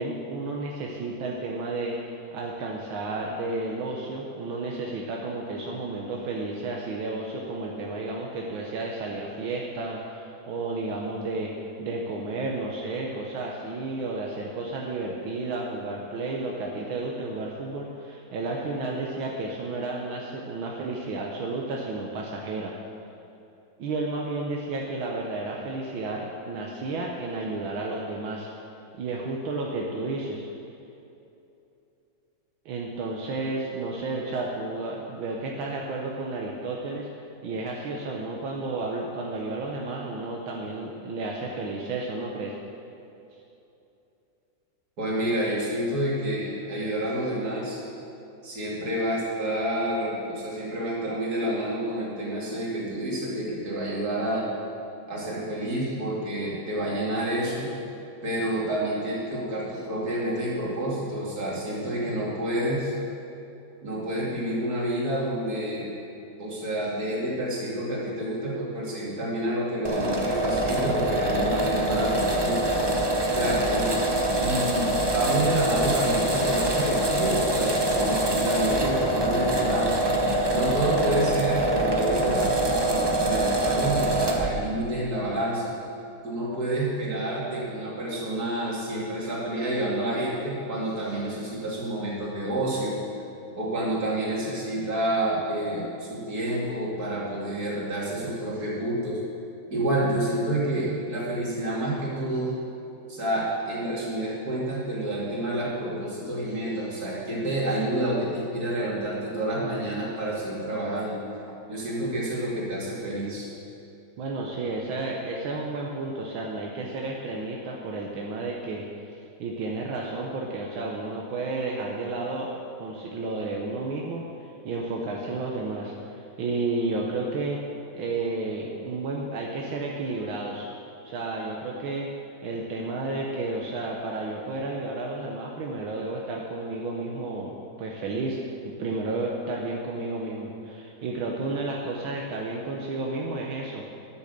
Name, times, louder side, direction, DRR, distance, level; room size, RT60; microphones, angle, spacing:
voice 1, 0.0-22.7 23.8-28.5 28.9-30.5 32.7-37.1 37.4-42.6 114.2-118.9 119.4-122.5 122.8-127.6 127.9-130.7 131.0-132.1 132.4-138.4 138.6-143.9, right 3 dB, 80° right, -1 dB, 1.8 m, -32 dB
voice 2, 45.0-47.8 48.4-54.5 55.1-57.7 58.2-62.9 63.8-65.9 66.4-72.7 73.3-73.9 74.3-80.0 80.5-85.7 86.2-93.0 93.5-99.2 99.7-102.5 103.1-111.2 111.7-113.5, right 1 dB, 50° right, -5 dB, 3.0 m, -29 dB
sound 1, 69.8-84.5, right 1 dB, 30° right, 0.4 m, -24 dB
10.0 x 8.9 x 6.6 m, 2.8 s
omnidirectional pair, 2.2 m